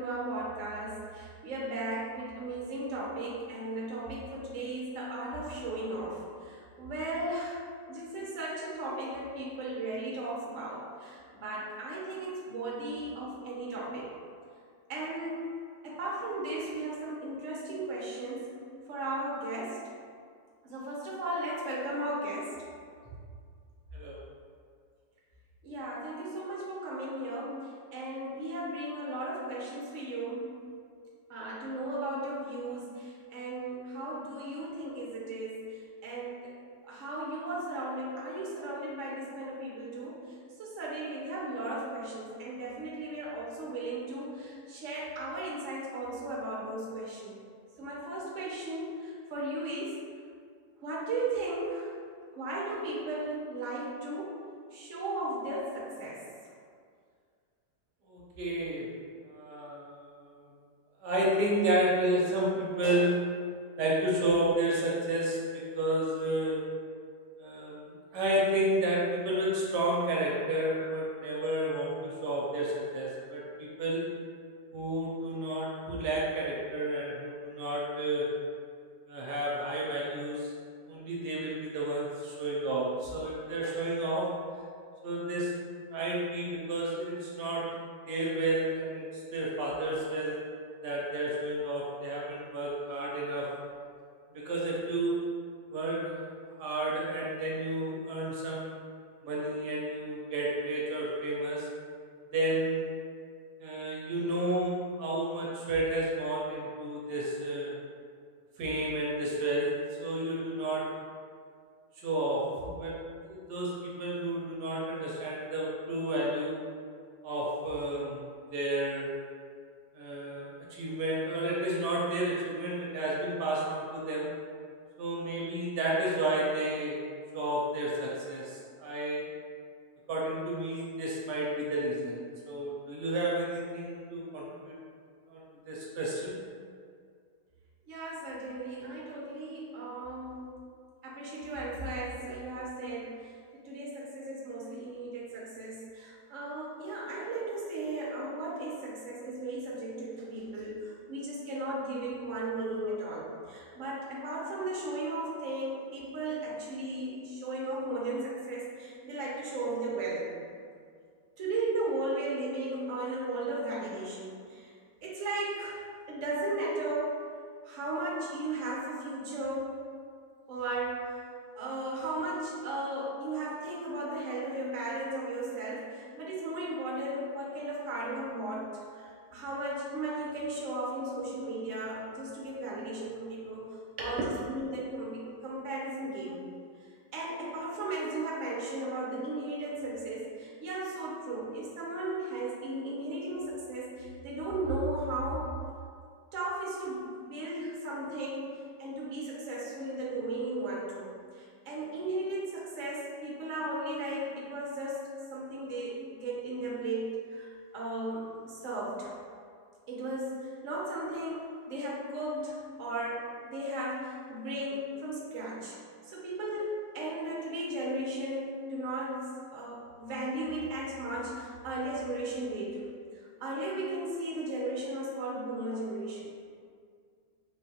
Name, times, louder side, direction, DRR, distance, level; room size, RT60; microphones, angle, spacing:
voice 1, 0.0-7.6 7.9-14.1 14.9-15.5 15.8-18.6 18.9-19.8 20.6-22.5 25.6-30.6 31.3-36.5 36.9-47.5 47.8-50.0 50.8-51.9 52.4-54.4 54.7-56.2 137.8-140.5 141.0-160.3 161.4-164.7 165.0-167.3 167.6-169.8 170.5-171.2 171.5-186.5 187.1-195.5 196.3-198.5 198.8-205.0 205.3-209.1 209.9-215.8 216.1-219.2 219.5-226.5, right 2 dB, 60° right, -5 dB, 0.9 m, -36 dB
voice 2, 58.1-58.9 59.3-60.4 61.0-63.3 63.8-66.7 67.4-67.9 68.1-74.1 74.7-78.3 79.1-80.5 80.9-84.4 85.0-87.7 88.1-90.4 90.8-93.6 94.3-95.3 95.7-96.3 96.6-98.8 99.2-101.7 102.3-102.9 103.6-107.7 108.6-111.0 112.0-116.6 117.2-118.2 118.5-119.1 119.9-124.3 125.0-127.0 127.3-129.3 130.1-134.8 135.3-135.4 135.7-136.3 184.0-184.2, right 1 dB, 75° right, -4 dB, 1.2 m, -31 dB
3.7 x 2.2 x 2.7 m, 2.1 s
omnidirectional pair, 1.9 m